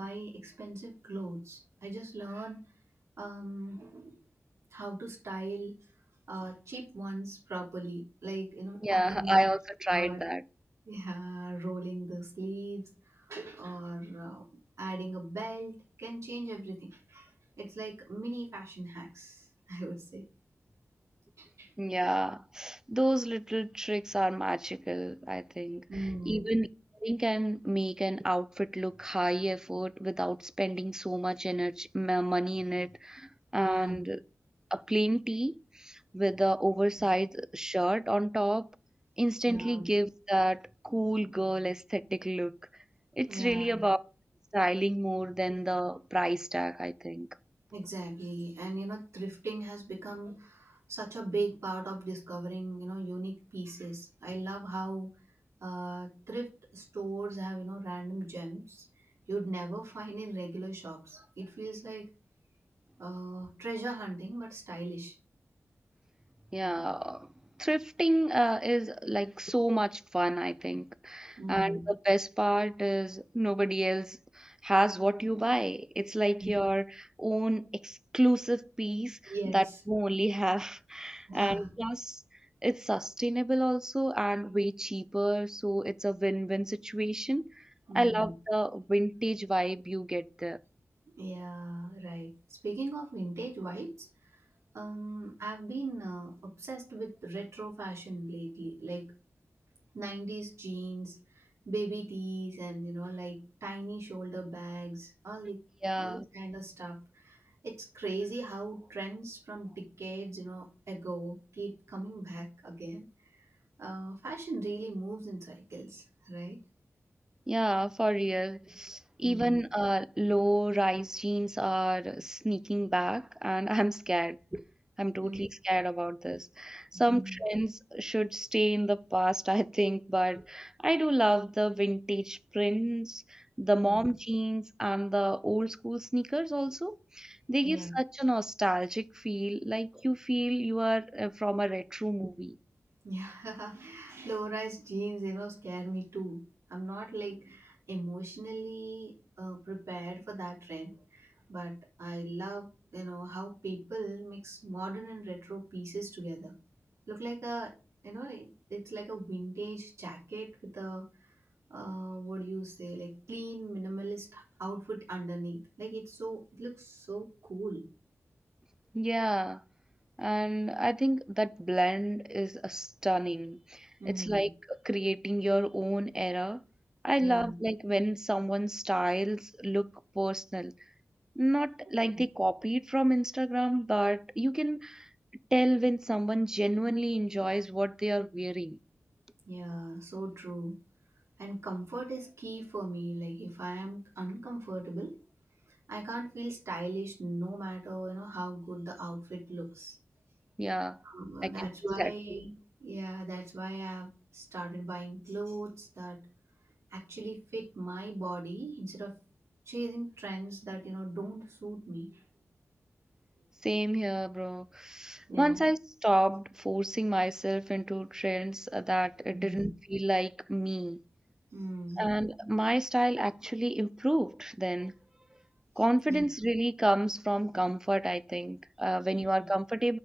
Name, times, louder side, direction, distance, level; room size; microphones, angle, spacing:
voice 1, 0.0-2.7 3.2-4.2 4.7-5.9 6.3-9.4 9.9-10.2 10.9-14.5 14.8-20.2 21.4-21.7 25.9-26.5 33.6-34.0 39.4-39.8 43.3-43.8 47.7-55.1 55.6-62.1 63.0-65.2 71.4-71.8 76.4-76.5 79.3-79.8 81.3-81.7 87.9-88.3 91.2-94.5 94.7-99.0 99.9-105.6 106.0-113.5 113.8-116.6 119.2-119.7 125.2-125.4 126.9-127.4 133.8-134.0 137.6-137.9 143.0-146.4 146.7-151.7 152.0-156.5 157.1-157.7 158.0-161.4 161.7-167.8 174.0-174.5 177.2-177.5 182.1-182.3 189.5-190.7 191.4-195.1 195.7-200.0 201.0-202.5 202.8-206.2 206.9-209.1 209.7-212.2 215.3-215.7 219.3-219.7 221.5-222.1 226.1-226.2 229.1-229.2, right 2 dB, 85° right, 3.6 m, -39 dB
voice 2, 8.8-10.4 21.8-25.8 26.3-26.7 27.0-34.2 34.7-38.7 39.2-42.5 43.2-44.0 44.5-47.3 66.5-67.3 67.6-82.2 82.6-87.5 87.9-90.6 105.8-106.2 117.5-124.6 125.0-142.6 168.9-169.6 170.2-174.5 174.8-176.6 177.0-179.9 180.1-180.7 181.4-185.1 185.5-188.8 200.6-201.0 201.4-202.4 213.6-221.0 222.0-224.9 225.8-230.0, right 1 dB, 15° right, 0.6 m, -30 dB
7.6 x 5.2 x 6.8 m
wide cardioid pair, 70°, 5 cm